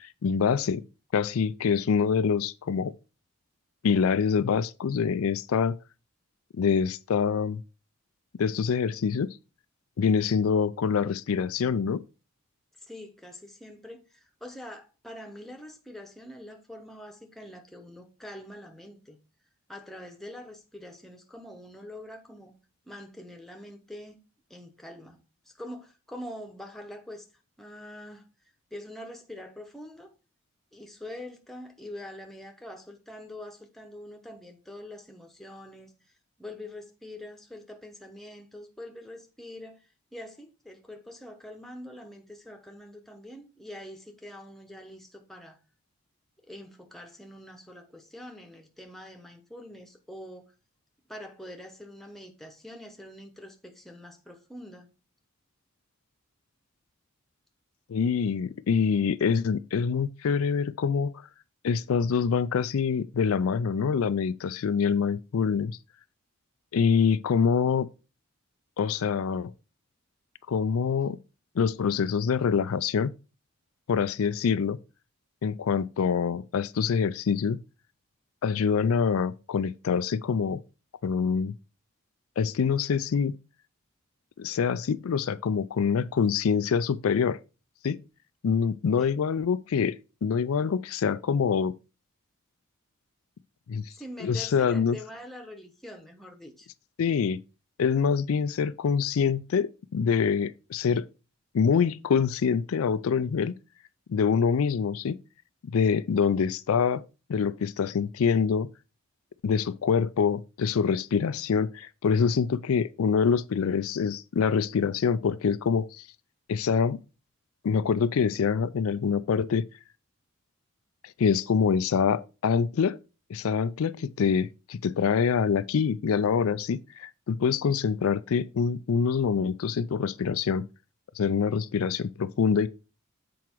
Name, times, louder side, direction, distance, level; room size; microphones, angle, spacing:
voice 1, 0.2-0.8 1.1-2.9 3.8-5.8 6.6-7.6 8.4-9.3 10.0-12.0 57.9-61.1 61.6-65.8 66.7-67.9 68.8-69.5 70.5-71.2 71.6-73.1 73.9-74.8 75.4-77.6 78.4-80.6 81.0-81.5 82.4-83.3 84.4-87.4 87.8-88.0 88.4-90.0 90.2-91.7 93.7-93.9 94.2-95.0 97.0-97.4 97.8-101.1 101.5-103.5 104.1-105.2 105.6-108.7 109.4-116.1 116.5-117.0 117.6-119.7 121.2-123.0 123.3-130.7 131.2-132.7, left 6 dB, 80° left, 0.4 m, -25 dB
voice 2, 12.9-19.2 19.7-22.6 22.9-24.2 24.5-25.2 25.5-27.3 27.6-28.2 28.7-30.1 30.7-35.9 36.4-45.6 46.5-50.5 51.1-54.9 89.0-89.2 93.9-96.7, left 1 dB, ahead, 1.0 m, -44 dB
7.7 x 4.7 x 4.5 m
head